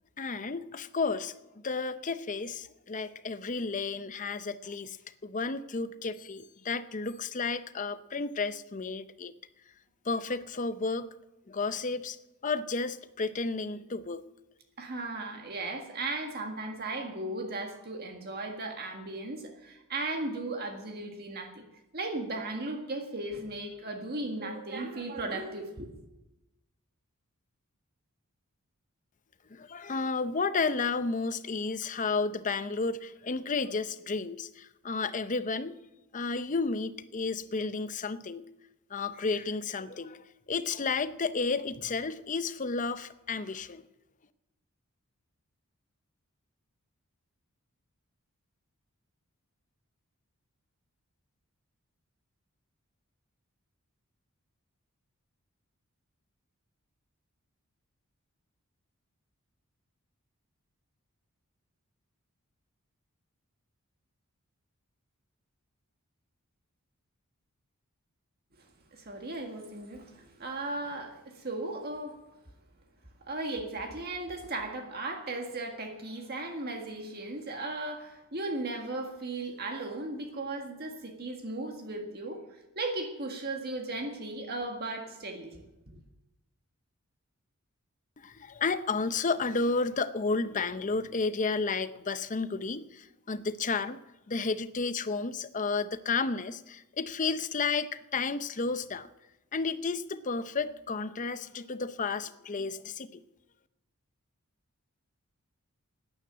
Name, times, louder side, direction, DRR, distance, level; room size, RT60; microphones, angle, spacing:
voice 1, 0.2-1.3 1.6-5.0 5.2-9.3 10.0-11.1 11.5-12.2 12.4-14.3 29.5-35.8 36.1-38.4 38.9-43.8 88.2-94.0 94.3-99.1 99.5-103.2, left 4 dB, 35° left, 13 dB, 0.6 m, -32 dB
voice 2, 14.8-21.6 21.9-25.9 68.6-68.7 68.9-72.2 73.3-85.7 85.9-86.0, right 2 dB, 45° right, 3 dB, 1.7 m, -36 dB
12.5 x 9.8 x 9.0 m, 0.97 s
head